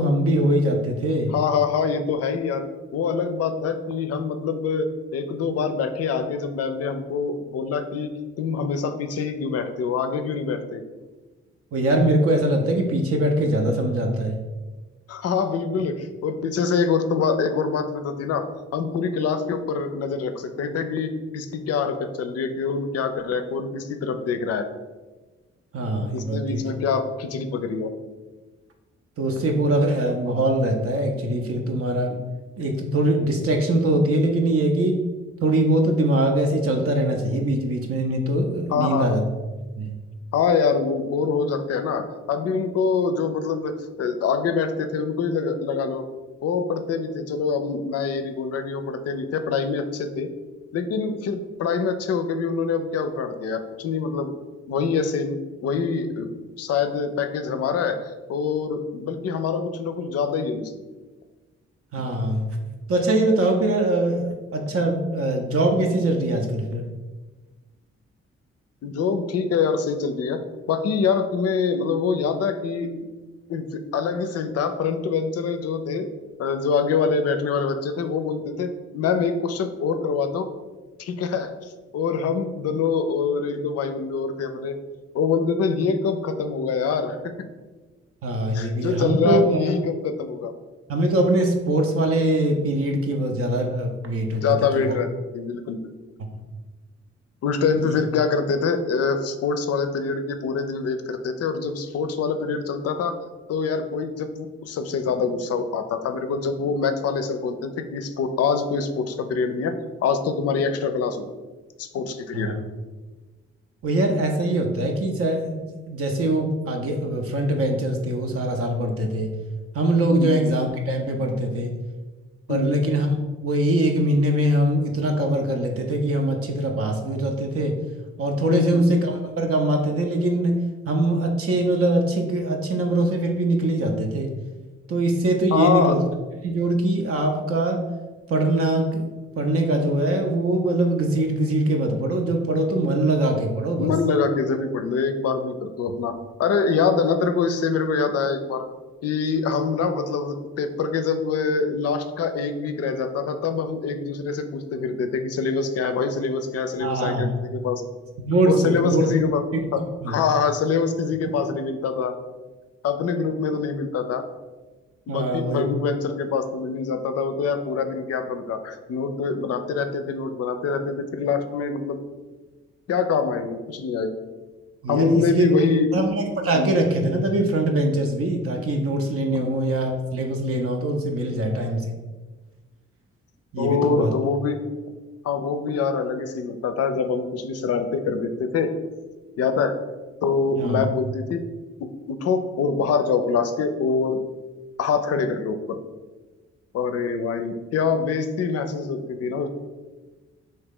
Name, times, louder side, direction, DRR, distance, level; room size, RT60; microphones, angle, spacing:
voice 1, 0.0-1.3 11.7-14.4 15.7-15.8 25.7-26.6 29.2-32.2 32.6-35.0 35.4-39.2 39.8-39.9 61.9-62.5 62.9-66.9 88.2-89.7 90.9-94.4 94.8-95.0 97.8-98.0 112.3-112.5 113.8-119.3 119.7-121.8 122.5-123.1 123.4-127.8 128.2-130.5 130.9-134.4 134.9-136.0 136.4-137.8 138.3-139.0 139.4-143.9 156.8-157.4 158.3-159.1 159.5-159.7 160.0-160.2 165.1-165.7 174.8-175.5 175.9-182.0 183.5-184.1 190.6-190.8, right 1 dB, 50° right, 2 dB, 0.6 m, -22 dB
voice 2, 1.3-8.1 8.4-10.8 15.1-18.5 18.7-24.7 26.1-27.9 38.7-39.2 40.3-43.7 44.0-46.0 46.4-50.3 50.7-54.4 54.7-56.3 56.6-58.0 58.3-60.8 68.8-70.4 70.7-72.9 73.5-76.1 76.4-80.5 81.0-81.5 81.9-84.8 85.1-87.3 88.5-90.5 94.4-95.1 95.3-95.8 97.4-103.2 103.5-109.7 110.0-111.3 111.8-112.6 120.1-120.3 122.5-122.8 128.5-128.8 135.5-136.0 143.8-148.7 149.0-157.8 158.5-159.4 159.7-162.1 162.8-164.2 165.1-172.0 172.9-174.1 174.9-175.9 176.5-176.7 179.3-179.5 183.6-184.6 185.2-188.7 189.4-189.7 190.2-191.4 191.8-194.2 194.8-195.8 196.7-199.5, left 5 dB, 55° left, 8 dB, 0.5 m, -25 dB
2.8 x 2.7 x 3.6 m, 1.2 s
hypercardioid pair, 40°, 31 cm